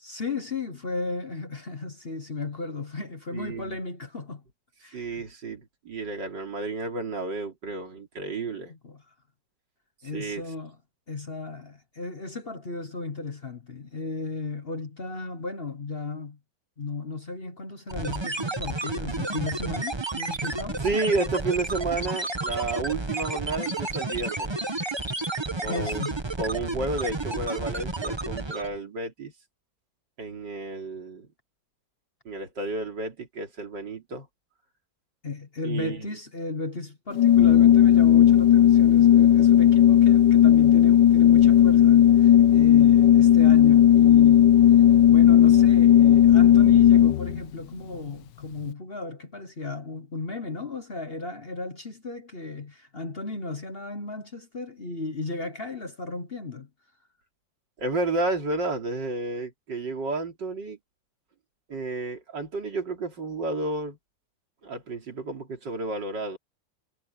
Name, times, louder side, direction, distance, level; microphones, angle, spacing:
voice 1, 0.0-4.4 4.8-5.2 8.7-9.1 10.0-10.8 11.1-16.4 16.8-20.9 25.7-26.2 35.2-44.6 45.1-56.7, left 3 dB, 35° left, 1.3 m, -35 dB
voice 2, 3.3-3.8 4.9-8.7 10.1-10.4 20.8-24.5 25.6-26.0 26.4-29.3 30.2-31.3 32.3-34.3 35.6-36.1 57.8-60.8 61.7-64.0 64.6-66.4, right 3 dB, 75° right, 3.8 m, -31 dB
sound 1, 17.9-28.8, right 2 dB, 15° right, 1.2 m, -31 dB
Organ, 37.1-47.4, left 10 dB, 80° left, 1.4 m, -15 dB
omnidirectional pair, 1.9 m